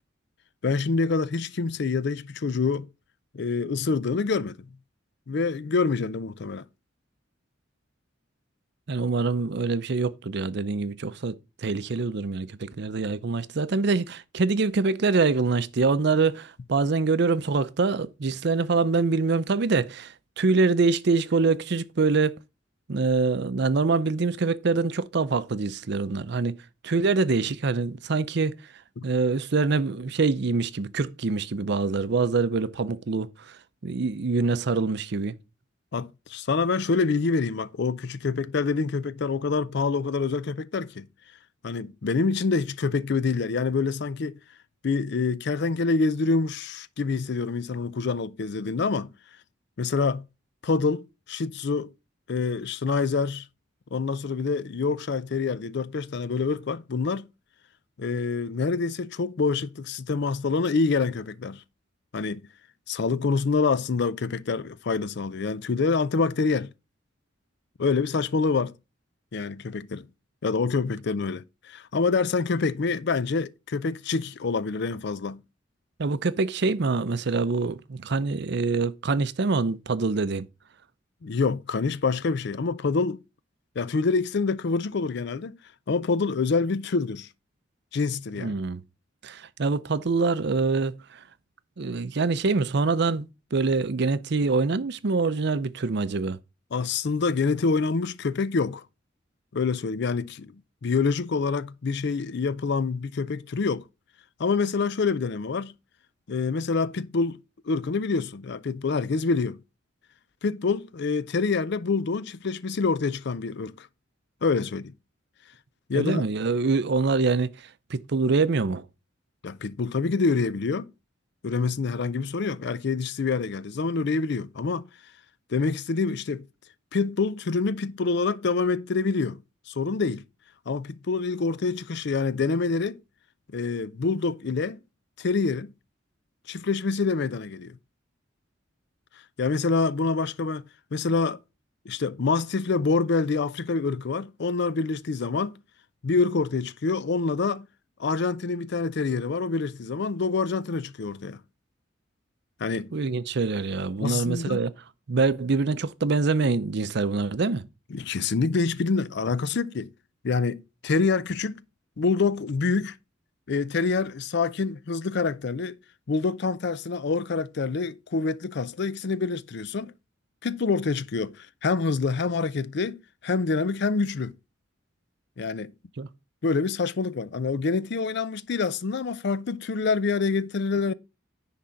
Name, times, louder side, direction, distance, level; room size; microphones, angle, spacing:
voice 1, 0.6-2.9 3.3-4.6 5.3-6.6 29.0-29.1 35.9-41.1 41.6-44.4 44.8-49.1 49.8-50.2 50.6-51.9 52.3-53.4 53.9-57.3 58.0-61.6 62.1-62.4 62.9-66.7 67.8-68.7 69.3-70.1 70.4-75.4 81.2-83.2 83.8-85.6 85.9-87.3 87.9-88.5 96.7-98.8 99.5-103.8 104.4-105.7 106.3-107.4 107.7-109.6 110.4-113.9 114.4-114.9 115.9-116.2 119.4-120.9 121.4-124.9 125.5-126.5 126.9-129.4 129.7-130.2 130.7-133.0 133.5-134.8 135.2-135.7 136.5-137.8 139.4-140.6 140.9-141.4 141.9-145.6 146.0-147.7 148.0-151.4 152.6-152.9 154.0-154.6 157.9-159.9 160.2-161.6 162.0-162.9 163.5-165.8 166.1-169.9 170.4-174.3 175.4-175.7 176.4-180.9, left 4 dB, 65° left, 0.5 m, -26 dB
voice 2, 8.9-22.4 22.9-26.6 26.8-28.5 29.0-35.4 76.0-80.5 88.4-88.8 89.2-91.2 91.8-96.4 115.9-118.8 152.9-154.7 155.1-157.6 176.0-176.1, right 4 dB, 60° right, 0.6 m, -25 dB
10.0 x 3.7 x 5.7 m
head